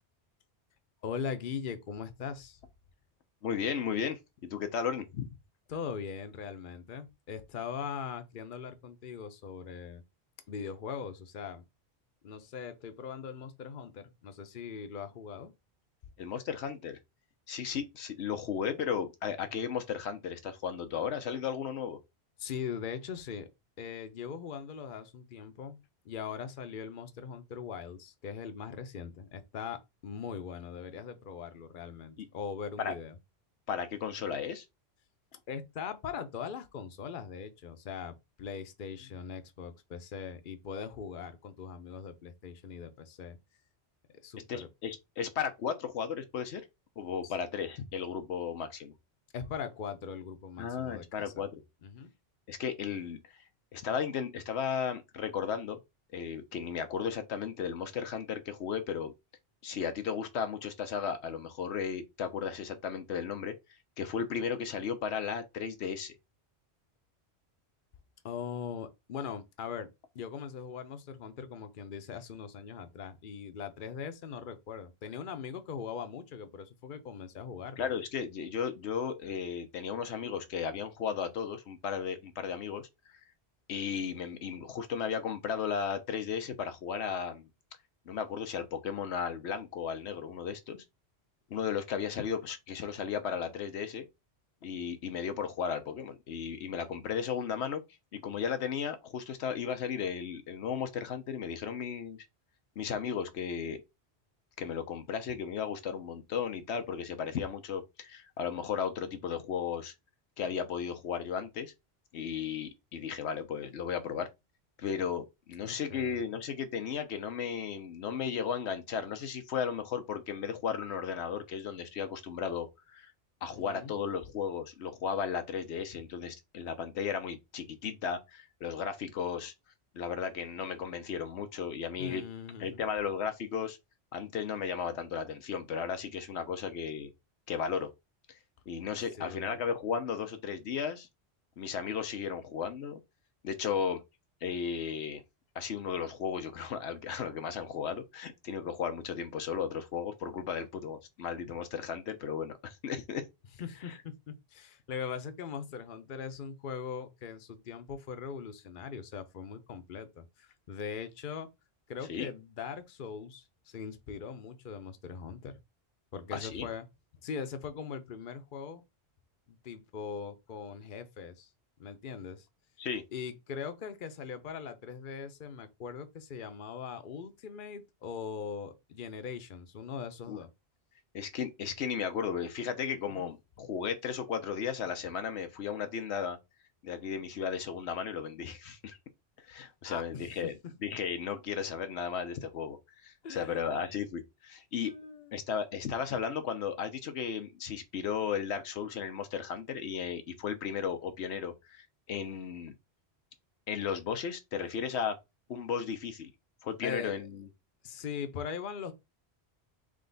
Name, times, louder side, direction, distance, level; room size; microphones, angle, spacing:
voice 1, 1.0-2.6 5.7-10.0 10.5-11.6 12.2-15.5 22.4-23.5 23.8-33.2 35.5-43.4 44.1-44.7 47.2-47.3 49.3-51.5 51.8-52.1 68.2-69.9 70.1-77.9 115.6-116.3 123.5-123.9 132.0-132.8 139.2-139.6 153.6-161.5 161.9-165.5 166.1-166.9 167.2-168.8 169.5-171.5 171.8-172.5 173.1-180.5 183.1-183.3 189.8-190.5 193.2-193.6 194.8-195.4 206.8-207.2 207.8-208.9, left 7 dB, 55° left, 0.8 m, -41 dB
voice 2, 3.4-5.3 16.2-17.0 17.5-22.0 32.2-32.3 32.8-32.9 33.7-34.6 44.5-46.6 47.0-48.9 50.6-51.6 52.5-53.2 53.7-55.8 56.1-59.1 59.6-63.5 64.0-66.1 77.8-82.9 83.7-87.5 88.1-90.8 91.5-94.1 94.6-97.8 98.1-102.2 102.8-103.8 104.6-109.9 110.4-111.7 112.1-114.3 114.8-123.1 123.4-129.5 129.9-132.2 132.6-133.8 134.1-137.1 137.5-137.9 138.7-141.1 141.6-143.0 143.4-144.0 144.4-145.2 145.5-153.3 162.1-162.3 166.3-166.7 172.8-173.0 180.3-180.4 181.1-186.4 186.8-189.0 189.5-190.5 190.8-192.8 193.0-194.9 195.3-202.7 203.7-205.2 205.5-206.3 206.6-207.5, left 7 dB, 85° left, 1.0 m, -35 dB
3.7 x 3.2 x 3.9 m
omnidirectional pair, 1.1 m